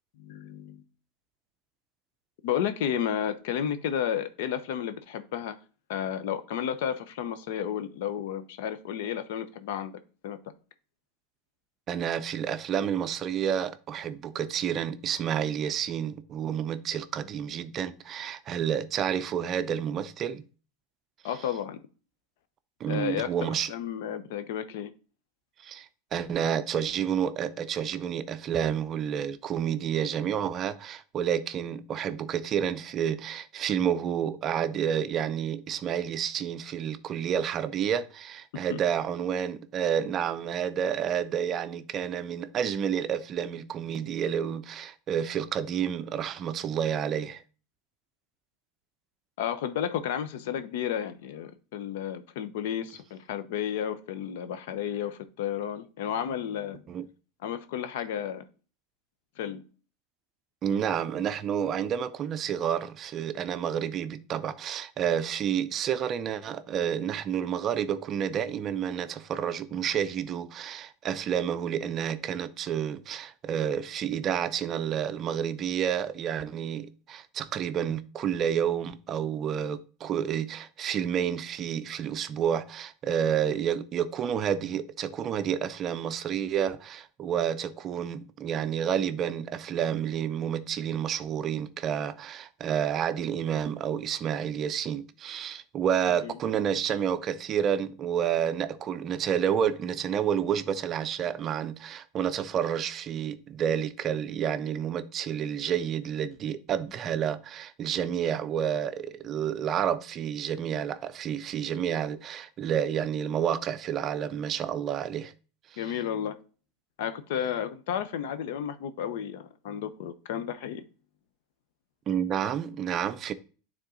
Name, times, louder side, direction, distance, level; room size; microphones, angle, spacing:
voice 1, 0.2-0.8 2.4-5.6 5.9-10.4 21.2-21.8 22.9-23.3 23.7-24.9 38.5-38.8 49.4-56.8 57.4-58.4 59.4-59.6 96.2-96.4 115.8-116.3 117.0-120.8, left 9 dB, 75° left, 0.8 m, -32 dB
voice 2, 11.9-20.4 22.8-23.7 25.6-47.4 56.9-57.1 60.6-115.3 115.7-115.8 122.1-123.3, right 8 dB, 35° right, 0.5 m, -30 dB
9.1 x 3.7 x 3.8 m
supercardioid pair, 135°, 0 cm